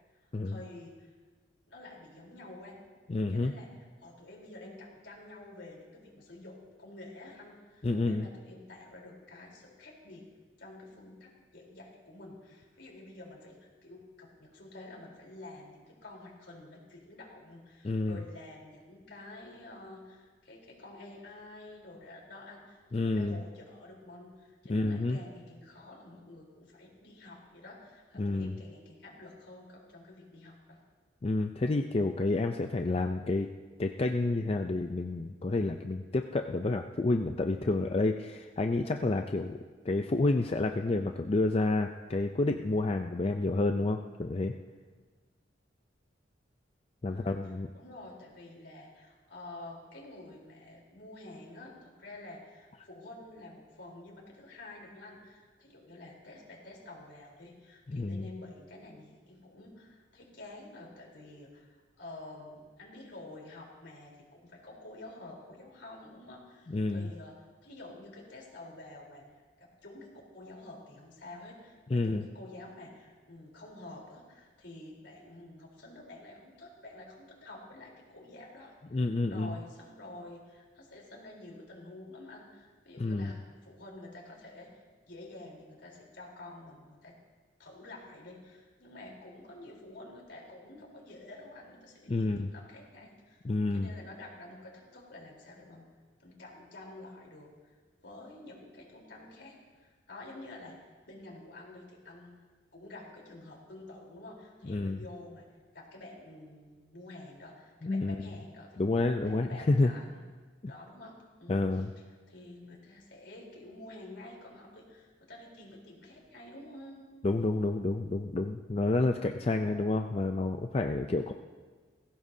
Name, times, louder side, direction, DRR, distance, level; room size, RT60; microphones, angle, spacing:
voice 1, 0.2-1.1 1.7-2.7 3.3-10.3 10.6-30.8 47.1-69.2 69.6-84.7 85.1-87.2 87.6-95.9 96.2-97.8 98.0-102.3 102.7-105.4 105.7-108.8 109.2-110.2 110.7-111.8 112.3-117.0, left 2 dB, 70° left, -2 dB, 3.8 m, -49 dB
voice 2, 3.1-3.5 7.8-8.3 17.8-18.2 22.9-23.4 24.7-25.2 28.2-28.5 31.2-33.5 33.8-44.5 47.0-47.7 57.9-58.2 66.7-67.1 71.9-72.2 78.9-79.5 83.0-83.3 92.1-92.5 93.4-93.9 104.7-105.0 107.8-108.3 108.8-109.9 111.5-111.9 117.2-121.3, left 2 dB, 35° left, 5 dB, 0.4 m, -29 dB
20.0 x 16.5 x 2.7 m, 1.4 s
head